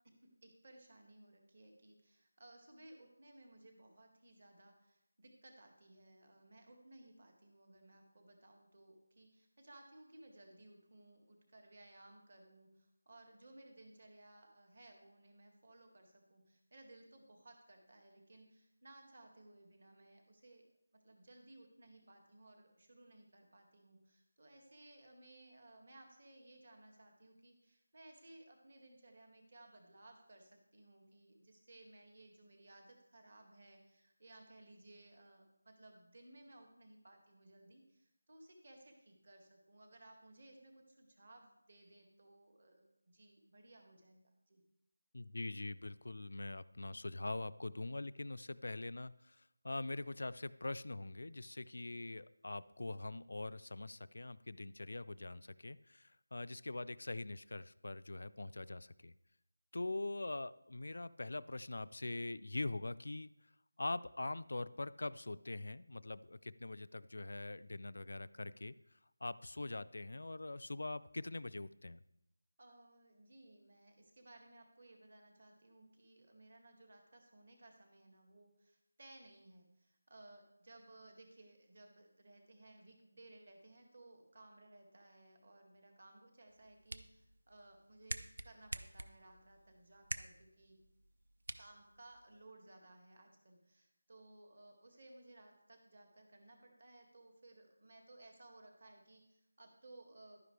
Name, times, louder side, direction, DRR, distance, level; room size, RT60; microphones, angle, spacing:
voice 1, 0.2-20.6 20.9-44.6 72.6-90.8 91.6-100.4, right 2 dB, 40° right, 3 dB, 2.0 m, -60 dB
voice 2, 45.1-59.1 59.7-63.3 63.8-68.7 69.2-72.0, left 2 dB, 60° left, 15 dB, 0.3 m, -43 dB
sound 1, 86.5-92.5, right 2 dB, 70° right, 0.6 m, -49 dB
11.0 x 9.8 x 3.3 m, 0.81 s
figure-of-eight pair, 180°, 0 cm